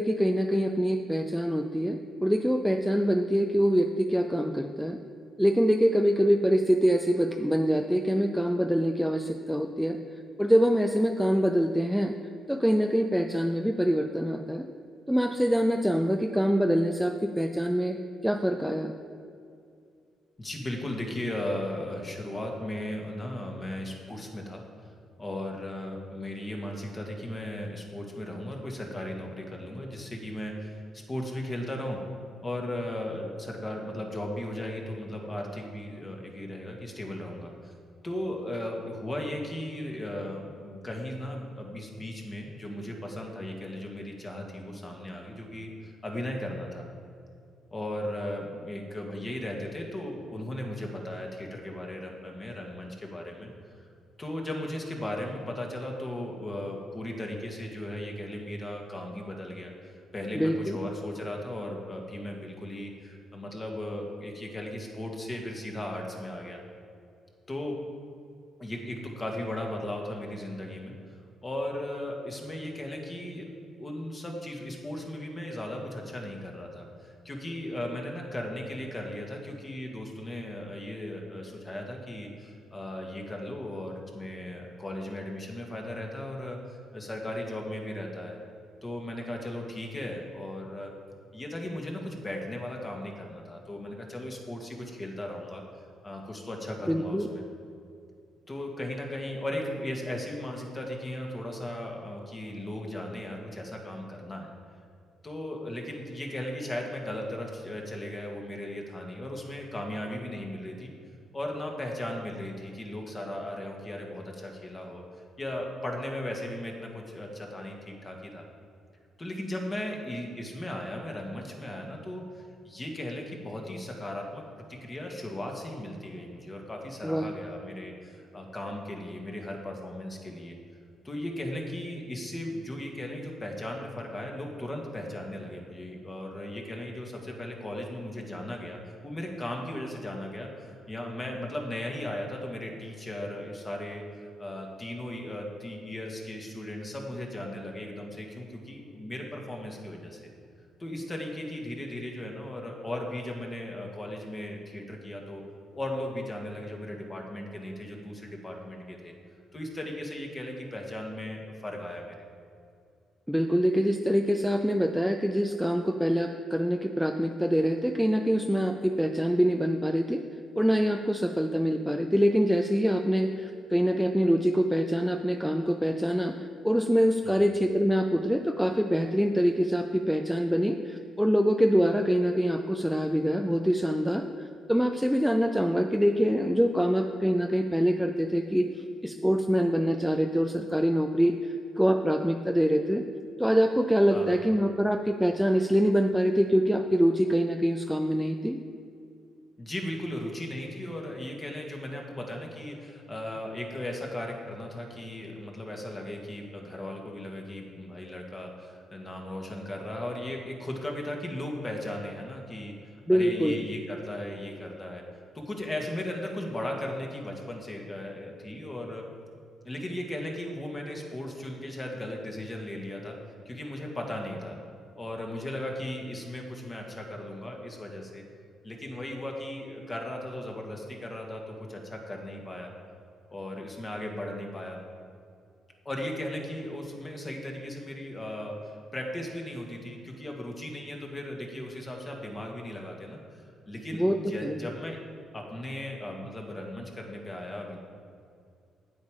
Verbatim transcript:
कि कहीं न कहीं अपनी एक पहचान होती है और देखिए वो पहचान बनती है कि वो व्यक्ति क्या काम करता है। लेकिन देखिए कभी-कभी परिस्थिति ऐसी बद बन जाती है कि हमें काम बदलने की आवश्यकता होती है और जब हम ऐसे में काम बदलते हैं, तो कहीं न कहीं पहचान में भी परिवर्तन आता है। तो मैं आपसे जानना चाहूँगा कि काम बदलने से आपकी पहचान में क्या फ़र्क आया? जी, बिल्कुल देखिए अ, शुरुआत में ना मैं स्पोर्ट्स में था और अ, मेरी ये मानसिकता थी कि मैं स्पोर्ट्स में रहूँगा और कोई सरकारी नौकरी कर लूँगा जिससे कि मैं स्पोर्ट्स भी खेलता रहूँ और अ, सरकार मतलब जॉब भी हो जाएगी तो मतलब आर्थिक भी अ, एक ये रहेगा कि स्टेबल रहूँगा। तो अ, हुआ ये कि अ, कहीं ना अब इस बीच में जो मुझे पसंद था ये कह लीजिए जो मेरी चाह थी वो सामने आ गई जो कि अभिनय करना था। और अ, एक भैया ही रहते थे, तो उन्होंने मुझे बताया थिएटर के बारे रंग में, रंगमंच के बारे में। तो जब मुझे इसके बारे में पता चला तो अ, पूरी तरीके से जो है ये कह लें मेरा काम ही बदल गया। पहले मैं कुछ बिल्कुल। और सोच रहा था और अभी मैं बिल्कुल ही अ, मतलब अ, एक ये कह लें कि स्पोर्ट्स से फिर सीधा आर्ट्स में आ गया। तो ये एक तो काफ़ी बड़ा बदलाव था मेरी ज़िंदगी में और अ, इसमें ये कह लें कि उन सब चीज़ स्पोर्ट्स में भी मैं ज़्यादा कुछ अच्छा नहीं कर रहा था। क्योंकि अ, मैंने ना करने के लिए कर लिया था क्योंकि दोस्तों ने अ, ये अ, सुझाया था कि अ, ये कर लो और इसमें कॉलेज में एडमिशन में फ़ायदा रहता है और अ, सरकारी जॉब में भी रहता है। तो मैंने कहा चलो ठीक है और अ, ये था कि मुझे ना कुछ बैठने वाला काम नहीं करना था। तो मैंने कहा चलो स्पोर्ट्स ही कुछ खेलता रहूँगा अ, कुछ तो अच्छा करूँगा बिल्कुल। उसमें। तो कहीं न कहीं और एक ऐस ऐसी भी मानसिकता थी कि हाँ, थोड़ा-सा अ, कि लोग जाने यार कुछ ऐसा काम करना है। तो लेकिन ये कह लें कि शायद मैं गलत तरफ च चले गया वो मेरे लिए था नहीं और उसमें कामयाबी भी नहीं मिल रही थी और ना पहचान मिल रही थी कि लोग सराह रहे हों कि अरे बहुत अच्छा खेला हो या पढ़ने में वैसे भी मैं इतना कुछ अच्छा था नहीं, ठीक-ठाक ही था। तो लेकिन जब मैं इ इसमें आया, मैं रंगमंच में आया ना तो ये कह लें कि बहुत ही सकारात्मक प्रतिक्रिया शुरुआत से ही मिलती गई मुझे और काफ़ी वाह! सराहा गया मेरे अ, काम के लिए, मेरे हर परफ़ॉर्मेंस के लिए। तो ये कह लें कि इससे जो ये कह लें जो पहचान में फ़र्क आया, लोग तुरंत पहचानने लगे मुझे और ये कह लें कि जो सबसे पहले कॉलेज में मुझे जाना गया, वो मेरे काम की वज़ह से जाना गया। या मैं मतलब नया ही आया था तो मेरे टीचर सारे अ, तीनों इ अ, ती ईयर्स के स्टूडेंट सब मुझे जानने लगे एकदम से क्यों? क्योंकि मेरे परफ़ॉर्मेंस की वज़ह से। तो इस तरीके की धीरे-धीरे जो है ना और और भी जब मैंने अ, कॉलेज में थिएटर किया तो और लोग भी जानने लगे जो मेरे डिपार्टमेंट के नहीं थे, जो दूसरे डिपार्टमेंट के थे। तो इस तरीके से ये कह लें कि पहचान में फ़र्क आया मेरे। बिल्कुल, देखिए जिस तरीके से आपने बताया कि जिस काम को पहले आप करने की प्राथमिकता दे रहे थे, कहीं न कहीं उसमें आपकी पहचान भी नहीं बन पा रही थी और ना ही आपको सफलता मिल पा रही थी। लेकिन जैसे ही आपने कहीं न कहीं अपनी रुचि को पहचाना, अपने काम को पहचाना और उसमें उस हुँ, कार्य हुँ। क्षेत्र में आप उतरे, तो काफ़ी बेहतरीन तरीके से आपकी पहचान बनी और लोगों के द्वारा कहीं न कहीं आपको सराहा भी गया, बहुत ही शानदार। तो मैं आपसे भी जानना चाहूँगा कि देखिए, जो काम आप कहीं न कहीं पहले करते थे कि स्पोर्ट्समैन बनना चाह रहे थे और सरकारी नौकरी को आप प्राथमिकता दे रहे थे, तो आज आपको क्या हाँ, लगता है हाँ। कि वहाँ पर आपकी पहचान इसलिए नहीं बन पा रही थी क्योंकि आपकी रुचि कहीं न कहीं उस काम में नहीं थी? जी, बिल्कुल रुचि नहीं थी और ये कह लें जो मैंने आपको बताया ना कि अ, एक ऐसा कार्य करना था कि मतलब ऐसा लगे कि अ, घरवालों को भी लगे कि भाई लड़का नाम रोशन कर रहा है और ये एक खुद का भी था कि लोग पहचाने, है ना? कि अरे ये, बिल्कुल। ये करता है, ये करता है। तो कुछ ऐसे मेरे अंदर कुछ बड़ा करने की बचपन से अ, थी और लेकिन ये कह लें कि वो मैंने स्पोर्ट्स चुन के शायद गलत डिसीज़न ले लिया था, क्योंकि मुझे पता नहीं था और मुझे लगा कि इसमें कुछ मैं अच्छा कर लूँगा इस वजह से। लेकिन वही हुआ कि कर रहा था तो ज़बरदस्ती कर रहा था तो कुछ अच्छा कर नहीं पाया और इसमें आगे बढ़ नहीं पाया। और ये कह लें कि उसमें सही तरीके से मेरी अ, प्रैक्टिस भी नहीं होती थी क्योंकि अब रुचि नहीं है तो फिर देखिए उस हिसाब से आप दिमाग भी नहीं लगाते ना। लेकिन वो तो ज है। जब मैं अपने अ, मतलब रंगमंच करने पे आया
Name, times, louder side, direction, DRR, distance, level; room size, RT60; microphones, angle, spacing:
voice 1, 0.0-5.0 5.4-10.0 10.4-12.1 12.5-14.7 15.1-18.0 18.2-18.9 60.3-60.8 96.9-97.3 127.0-127.2 163.3-170.2 170.6-188.7 189.0-191.4 191.8-193.0 193.4-198.6 213.1-213.7 244.0-244.2 244.4-244.6, equal, ahead, 4 dB, 0.5 m, -25 dB
voice 2, 20.4-24.6 25.2-32.0 32.4-37.7 38.0-46.8 47.7-53.5 53.8-53.9 54.2-66.6 67.5-67.8 68.6-70.9 71.4-73.5 73.8-88.4 88.8-90.9 91.3-95.6 96.0-97.4 98.5-104.5 105.2-110.9 111.3-115.0 115.4-118.4 119.2-124.4 124.7-130.6 131.0-150.2 150.8-155.4 155.7-159.1 159.5-162.1 177.2-177.4 194.1-194.4 199.6-212.7 213.1-215.0 215.3-219.0 219.6-223.2 223.4-224.6 225.0-228.2 228.6-232.7 233.3-234.8 235.8-245.0 245.3-247.8, left 1 dB, 25° left, 1 dB, 1.7 m, -37 dB
8.8 x 8.0 x 4.9 m, 2.4 s
cardioid pair, 90°, 0 cm